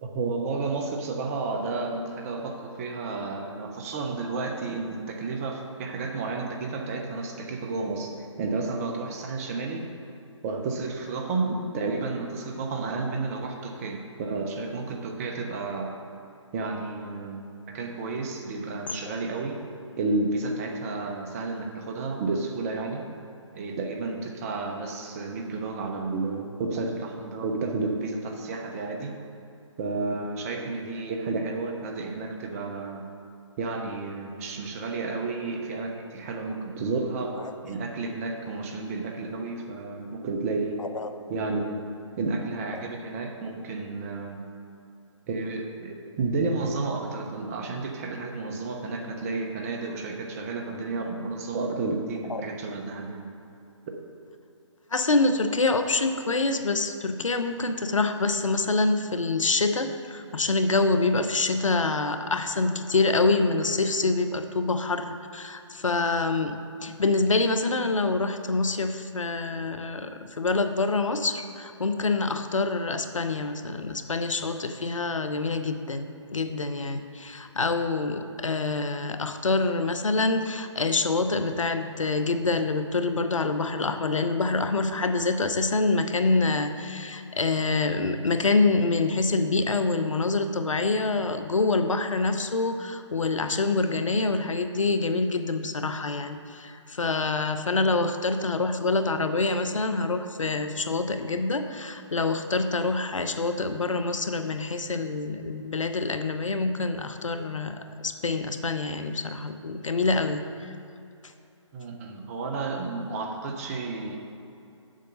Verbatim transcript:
هو بره مصر بصراحة ده حاجة بفكر فيها، خصوصا دلوقتي إن التكلفة في حاجات معينة التكلفة بتاعتها نفس التكلفة جوه مصر. يعني أنت مثلا لو تروح الساحل الشمالي وهتصرف رقم تقريبا تصرف رقم أقل من لو رحت تركيا. فأنا شايف ممكن تركيا تبقى يعني مكان كويس، بيبقى مش غالي قوي، الفيزا بتاعتها سهل إنك تاخدها بسهولة يعني. إيه، تقريبا بتدفع بس مية دولار على الويب سايت بتاعهم ده وبتاخد الفيزا بتاعت السياحة دي عادي. فشايف إن دي حاجة حلوة، الفنادق هناك تبقى يعني مش مش غالية قوي، في أماكن كتير حلوة ممكن تزورها. الأكل هناك هم مشهورين بالأكل قوي، فممكن تلاقي يعني الأكل هيعجبك هناك. ممكن إيه، الدنيا منظمة أكتر، عشان أنت بتحب الحاجات المنظمة. هناك هتلاقي فنادق وشركات شغالة، فالدنيا منظمة أكتر بكتير من حاجات شبه دهب. حاسة ان تركيا اوبشن كويس، بس تركيا ممكن تطرح بس مثلا في الشتاء، عشان الجو بيبقى في الشتاء احسن كتير قوي من الصيف. الصيف بيبقى رطوبة وحر. ف بالنسبة لي مثلا أنا لو رحت مصيف في في بلد برا مصر، ممكن اختار اسبانيا. مثلا اسبانيا الشواطئ فيها جميلة جدا جدا يعني. او آه، اختار مثلا الشواطئ بتاعت جدة اللي بتطل برضو على البحر الاحمر، لان البحر الاحمر في حد ذاته اساسا مكان آه، مكان من حيث البيئة والمناظر الطبيعية جوه البحر نفسه، والأعشاب المرجانية والحاجات دي جميل جدا بصراحة يعني. ف... فأنا لو اخترت هروح في بلد عربية مثلا هروح في, في شواطئ جدة. لو اخترت اروح شواطئ برا مصر من حيث البلاد الأجنبية، ممكن اختار اسبين اسبانيا يعني، بصراحة جميلة قوي. م- م. هو أنا ما أعتقدش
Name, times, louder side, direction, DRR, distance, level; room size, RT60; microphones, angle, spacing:
voice 1, 0.0-9.8 10.4-15.9 16.5-19.6 20.0-23.0 23.5-29.1 29.8-33.0 33.6-40.8 41.3-44.4 45.3-53.3 111.7-114.2, right 3 dB, 30° right, 2 dB, 1.0 m, -31 dB
voice 2, 40.8-41.1 42.7-42.8 52.3-52.4 54.9-110.4, left 3 dB, 85° left, 8 dB, 0.7 m, -26 dB
7.4 x 7.1 x 5.4 m, 2.7 s
figure-of-eight pair, 145°, 16 cm